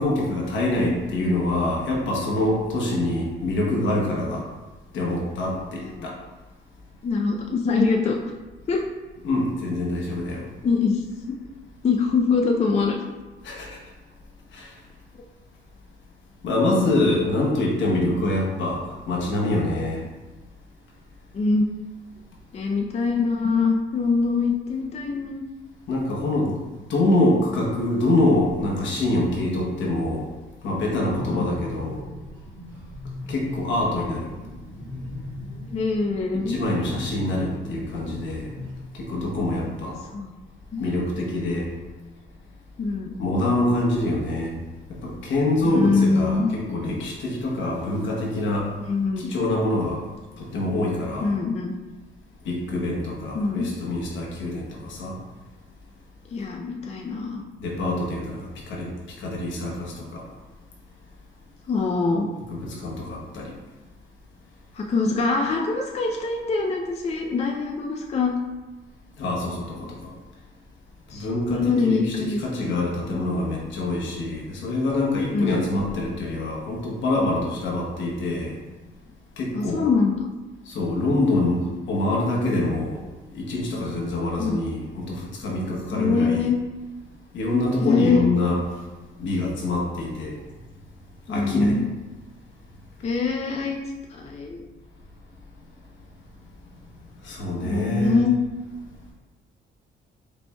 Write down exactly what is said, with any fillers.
観客が絶えないっていうのはやっぱその都市に魅力があるからだって思ったって言った。なるほど、ありがとう。うん、全然大丈夫だよ。いいです。日本語だと思わなかった。まあ、まず何と言っても魅力はやっぱ街並みよね。うん。えー、見たいな。ロンドン行ってみたいな。なんかこのどの区画、どのなんかシーンを切り取っても、まあ、ベタな言葉だけど結構アートになる。えー、一枚の写真になるっていう感じで、結構どこもやっぱ魅力的で、うん、モダンを感じるよね。やっぱ建造物が結構歴史的とか文化的な貴重なものがとっても多いから、うんうん、ビッグベンとか、うん、ウェストミンスター宮殿とかさ、いやみたいな。デパートでいうとピカリ、ピカデリーサーカスとか博物館とかあったり。博物館、あ、博物館行きたいんだよね、私。大博物館。ああ、そうそう、とことか。文化的、歴史的価値がある建物がめっちゃ多いし、それがなんか一個に集まってるっていうよりは、本当バラバラと散らばっていて、結構、そうなんだ。そう、ロンドンを回るだけでも、いちにちとか全然終わらずに、本当ふつかみっかかかるぐらい、いろんなところにいろんな美が詰まっていて、飽きない。えー、行きたい。そうね。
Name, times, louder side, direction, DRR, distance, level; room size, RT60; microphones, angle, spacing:
voice 1, 0.0-4.4 4.9-6.1 9.2-10.4 13.4-13.8 14.5-14.7 16.4-20.0 25.9-26.5 26.9-30.2 30.6-32.0 33.3-34.3 36.5-38.5 38.9-40.0 40.8-41.7 43.2-44.5 44.9-48.7 49.3-50.0 50.4-51.3 52.4-55.1 57.6-58.4 58.7-58.9 59.2-60.2 62.5-63.5 69.2-70.0 71.1-78.6 79.4-79.9 80.7-83.0 83.3-86.5 87.3-88.6 89.2-90.3 91.3-91.7 97.2-98.1, left 2 dB, 70° left, -2 dB, 1.0 m, -25 dB
voice 2, 7.0-8.2 8.7-8.8 10.6-11.0 11.3-11.4 11.8-13.0 21.3-21.7 22.5-25.4 31.3-31.6 35.7-36.6 40.1-40.3 40.7-41.0 42.8-43.1 45.6-46.5 48.8-49.3 51.2-51.7 53.3-53.7 56.3-57.4 61.7-62.3 64.7-68.3 71.1-72.7 75.3-75.6 79.5-80.3 84.4-84.6 85.9-86.6 87.8-88.3 91.3-91.8 93.0-93.8 94.1-94.7 97.6-98.4, left 4 dB, 35° left, 1 dB, 0.4 m, -24 dB
sound 1, 30.8-38.7, left 1 dB, 65° right, 1.3 m, -38 dB
5.0 x 3.3 x 2.2 m, 1.2 s
cardioid pair, 90°, 20 cm